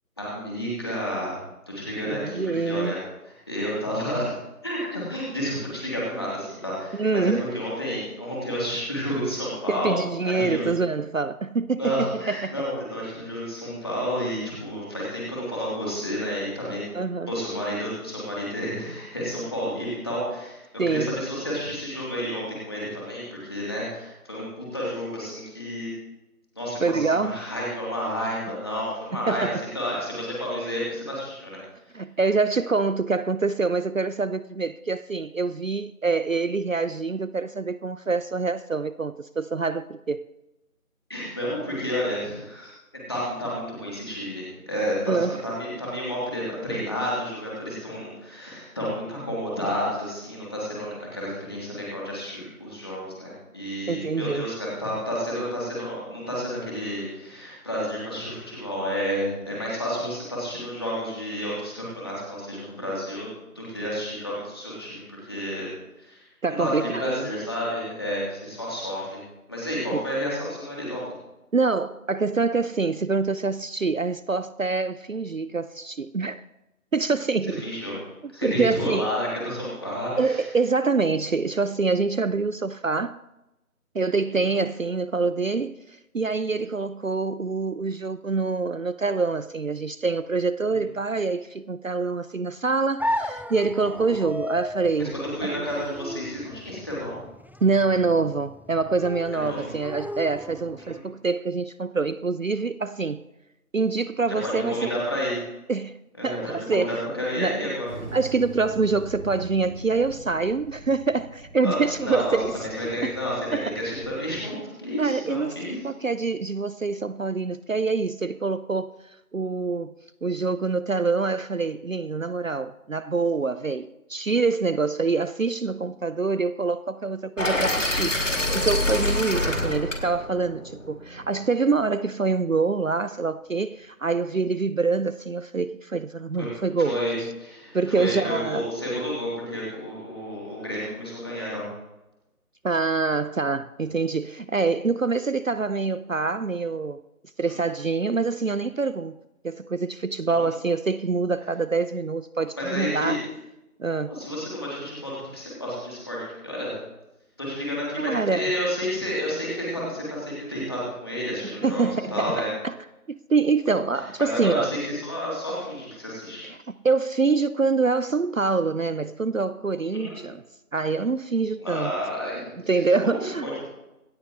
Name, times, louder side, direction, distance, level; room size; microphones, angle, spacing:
voice 1, 0.2-1.4 1.7-3.0 3.5-4.4 4.6-10.6 11.8-16.9 17.3-25.9 26.5-31.6 41.1-42.7 43.1-65.7 66.0-66.2 66.5-69.2 69.5-71.0 77.6-78.0 78.3-80.4 84.3-84.5 90.7-90.8 95.0-97.1 99.3-99.7 100.8-101.0 104.4-105.3 106.2-107.9 111.6-113.5 113.7-115.8 136.4-136.5 136.9-141.7 150.4-150.5 152.5-153.2 154.1-156.7 157.4-162.5 164.2-166.4 169.9-170.2 171.6-172.4 173.0-173.6, equal, 15° left, 3.2 m, -30 dB
voice 2, 2.1-3.0 6.9-7.5 9.7-12.5 16.9-17.3 20.8-21.2 26.8-27.5 29.3-29.6 31.9-40.2 45.0-45.4 46.7-46.8 53.9-54.5 66.4-67.3 69.9-70.0 71.5-76.4 76.9-77.7 78.4-79.1 80.2-83.2 83.9-95.2 95.4-95.6 97.6-103.3 103.7-104.9 105.7-107.0 107.4-107.7 108.1-112.7 113.0-113.1 113.5-113.8 115.0-119.9 120.2-137.3 137.7-138.7 142.6-147.0 147.4-149.2 149.4-153.2 153.8-154.2 158.0-158.5 161.4-162.7 163.1-164.8 166.5-170.4 170.7-171.9 172.7-173.5, right 4 dB, 60° right, 0.6 m, -25 dB
sound 1, 93.0-101.0, left 1 dB, 5° right, 0.3 m, -35 dB
sound 2, 107.9-114.1, right 1 dB, 30° right, 2.8 m, -42 dB
Metal warehouse door opened with chains, 127.4-131.4, left 1 dB, 55° left, 2.7 m, -26 dB
26.0 x 9.4 x 3.1 m
figure-of-eight pair, 170°, 44 cm